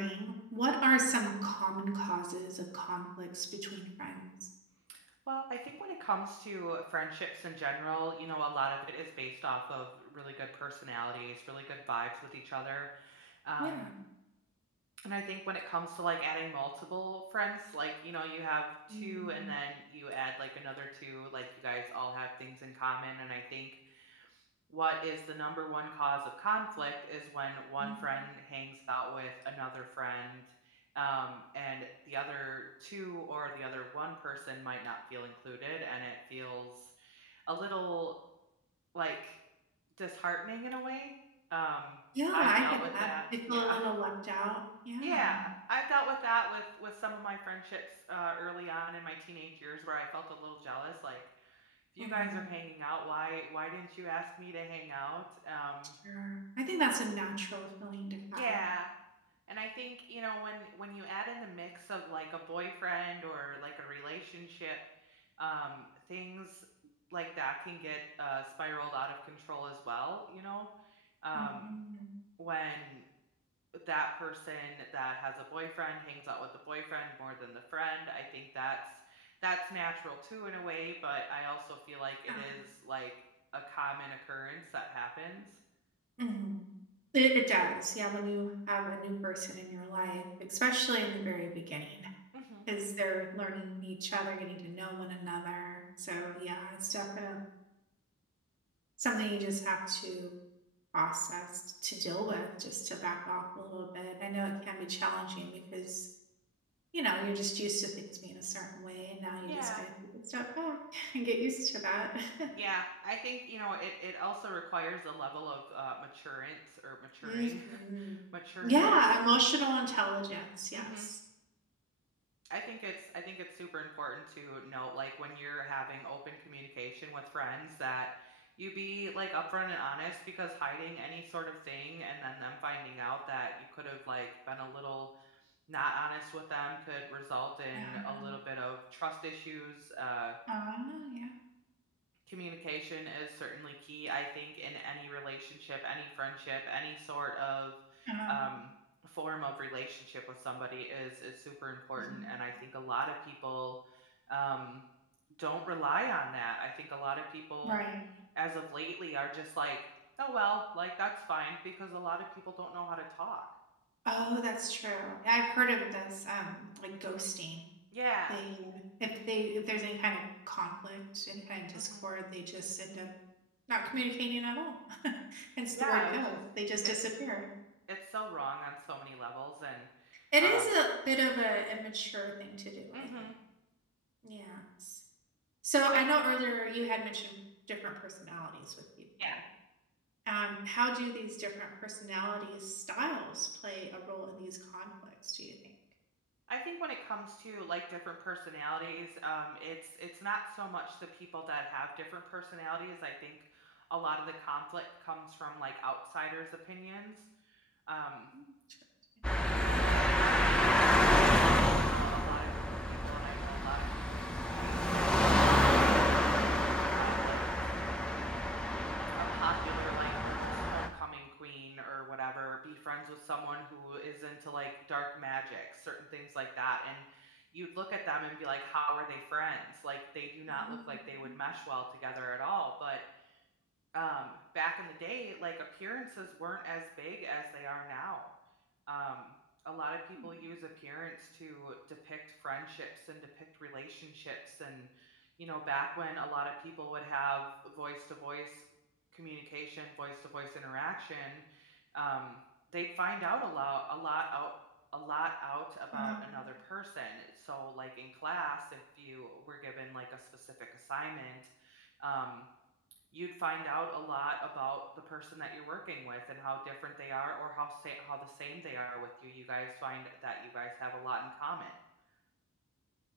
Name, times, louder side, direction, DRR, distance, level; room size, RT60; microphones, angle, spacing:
voice 1, 0.0-4.3 13.6-13.9 18.9-19.4 27.8-28.0 42.2-42.7 42.9-45.4 52.0-52.3 56.0-58.5 71.3-72.1 82.3-82.4 86.2-86.6 87.1-92.1 92.7-97.4 99.0-100.3 100.9-101.5 101.8-106.1 106.9-109.9 110.3-112.5 117.2-118.2 118.6-121.2 137.7-138.2 140.5-141.4 148.1-148.4 152.0-152.3 157.6-158.0 164.0-167.7 168.3-173.1 173.7-177.5 180.3-183.1 184.2-185.0 185.6-187.3 187.7-189.1 190.3-194.9 195.2-195.5 217.6-217.9 230.5-231.0 231.2-231.4 240.2-240.3 255.9-256.2, right 3 dB, 35° right, 1 dB, 2.0 m, -35 dB
voice 2, 5.3-13.9 15.0-24.4 24.7-38.1 38.9-39.4 40.0-41.1 41.5-42.0 42.3-43.8 45.0-47.8 48.1-55.9 58.3-58.9 59.5-64.8 65.1-66.7 67.1-71.7 72.4-73.0 73.9-78.8 79.1-83.1 83.5-85.5 92.3-92.7 109.4-109.8 112.6-119.0 120.7-121.1 122.5-135.3 135.7-140.4 142.3-148.7 149.0-154.8 155.4-157.8 158.4-159.9 160.2-163.5 167.9-168.4 171.7-172.1 175.7-176.2 177.9-180.6 182.9-183.3 185.9-186.0 189.2-189.4 196.5-207.2 207.9-208.3 209.4-218.1 219.2-233.0 233.9-238.3 238.9-239.3 239.6-241.8 242.0-248.6 249.1-252.4 252.7-254.5 254.9-262.4 263.1-271.7, right 4 dB, 60° right, 3 dB, 0.8 m, -39 dB
sound 1, 209.2-220.9, equal, 5° left, 0.8 m, -29 dB
22.5 x 8.5 x 3.1 m, 0.90 s
head